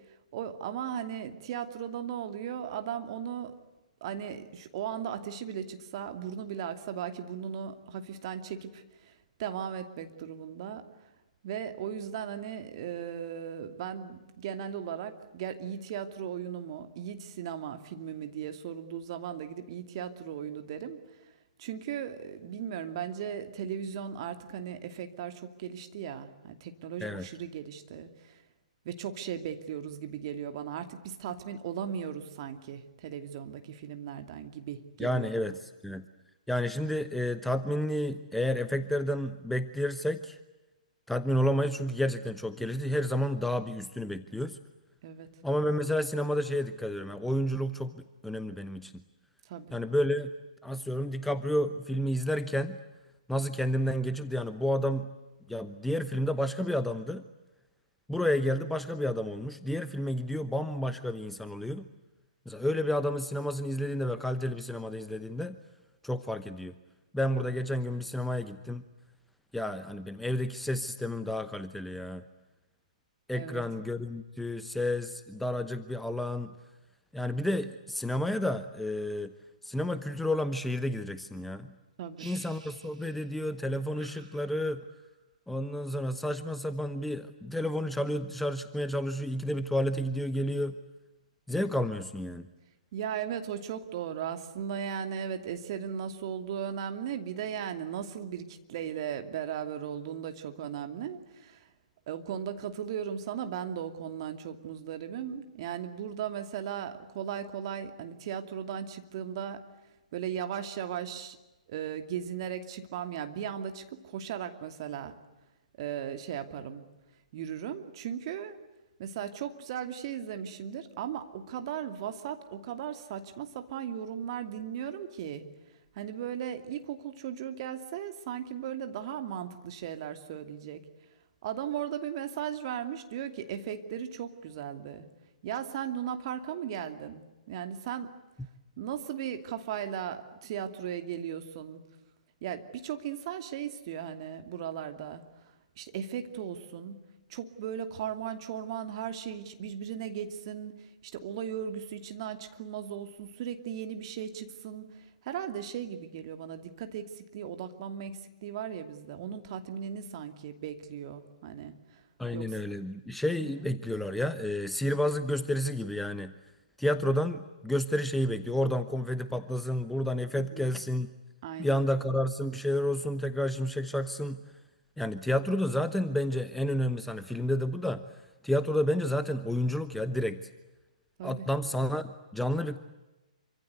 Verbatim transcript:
O, ama hani tiyatroda ne oluyor? Adam onu hani o anda ateşi bile çıksa, burnu bile aksa belki burnunu hafiften çekip devam etmek durumunda. Ve o yüzden hani e, ben genel olarak iyi tiyatro oyunu mu, iyi sinema filmi mi diye sorulduğu zaman da gidip iyi tiyatro oyunu derim. Çünkü bilmiyorum, bence televizyon artık hani efektler çok gelişti ya, hani teknoloji Evet. aşırı gelişti ve çok şey bekliyoruz gibi geliyor bana. Artık biz tatmin olamıyoruz sanki televizyondaki filmlerden gibi Yani geliyor. evet, evet. Yani şimdi e, tatminliği eğer efektlerden beklersek tatmin olamayız çünkü gerçekten çok gelişti. Her zaman daha bir üstünü bekliyoruz. Evet, Ama ben mesela sinemada şeye dikkat ediyorum. Yani oyunculuk çok önemli benim için. tabii. Yani böyle asıyorum DiCaprio filmi izlerken nasıl kendimden geçip de yani bu adam ya diğer filmde başka bir adamdı. Buraya geldi başka bir adam olmuş. Diğer filme gidiyor bambaşka bir insan oluyor. Mesela öyle bir adamın sinemasını izlediğinde ve kaliteli bir sinemada izlediğinde çok fark ediyor. Ben burada geçen gün bir sinemaya gittim. Ya hani benim evdeki ses sistemim daha kaliteli ya. Evet, Ekran, görüntü, ses, daracık bir alan. Yani bir de sinemaya da e, sinema kültürü olan bir şehirde gideceksin ya. tabii. İnsanlar sohbet ediyor, telefon ışıkları, ondan sonra saçma sapan bir telefonu çalıyor, dışarı çıkmaya çalışıyor, ikide bir tuvalete gidiyor, geliyor. Zevk almıyorsun yani. Ya evet, o çok doğru. Aslında yani evet, eserin nasıl olduğu önemli. Bir de yani nasıl bir kitleyle beraber olduğun da çok önemli. E, O konuda katılıyorum sana. Ben de o konudan çok muzdaribim. Yani burada mesela kolay kolay hani tiyatrodan çıktığımda böyle yavaş yavaş e, gezinerek çıkmam ya. Bir anda çıkıp koşarak mesela e, şey yaparım, yürürüm. Çünkü mesela çok güzel bir şey izlemişimdir ama o kadar vasat, o kadar saçma sapan yorumlar dinliyorum ki. Hani böyle ilkokul çocuğu gelse sanki böyle daha mantıklı şeyler söyleyecek. Adam orada bir mesaj vermiş, diyor ki efektleri çok güzeldi. Ya sen Luna Park'a mı geldin? Yani sen nasıl bir kafayla tiyatroya geliyorsun? Ya birçok insan şey istiyor hani buralarda. İşte efekt olsun. Çok böyle karman çorman her şey hiç birbirine geçsin. İşte olay örgüsü içinden çıkılmaz olsun. Sürekli yeni bir şey çıksın. Herhalde şey gibi geliyor bana, dikkat eksikliği, odaklanma eksikliği var ya bizde. Onun tatminini sanki bekliyor hani. Aynen Yoksa öyle. Şey bekliyorlar ya, e, sihirbazlık gösterisi gibi yani. Tiyatrodan gösteri şeyi bekliyor. Oradan konfeti patlasın, buradan efekt gelsin, bir aynen. anda kararsın, bir şeyler olsun, tekrar şimşek çaksın. Yani tiyatroda zaten bence en önemlisi hani filmde de bu da tiyatroda bence zaten oyunculuk ya direkt. Tabii. Adam sana canlı bir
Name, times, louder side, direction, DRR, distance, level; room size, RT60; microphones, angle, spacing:
voice 1, 0.3-3.5 4.0-9.1 9.4-10.9 11.4-21.0 21.6-28.1 28.8-35.3 45.0-45.3 49.5-49.7 73.3-73.6 82.0-82.3 92.9-101.6 102.1-109.6 110.1-111.4 111.7-115.2 115.8-116.8 117.3-118.6 119.0-125.5 125.9-130.8 131.4-135.1 135.4-138.1 138.8-141.8 142.4-145.2 145.8-147.0 147.3-161.7 162.3-162.6 163.4-163.7 170.3-170.7 171.4-171.8 181.2-181.5, right 9 dB, 45° right, 7 dB, 2.7 m, -37 dB
voice 2, 35.0-36.0 36.5-40.4 41.1-44.6 45.4-49.0 49.7-50.3 50.6-52.8 53.3-55.1 55.5-57.2 58.1-61.8 62.5-65.6 66.0-66.8 67.1-68.8 69.5-72.2 73.3-76.5 77.1-79.3 79.6-81.7 82.2-84.8 85.5-90.8 91.5-92.5 162.2-166.3 166.8-171.1 171.6-174.4 175.0-178.0 178.4-180.4 181.2-182.8, left 1 dB, 5° left, 11 dB, 0.9 m, -30 dB
sound 1, 82.2-83.5 83.9-85.2, right 5 dB, 70° right, 4.2 m, -54 dB
26.5 x 25.5 x 8.0 m, 1.0 s
figure-of-eight pair, 125°, 4 cm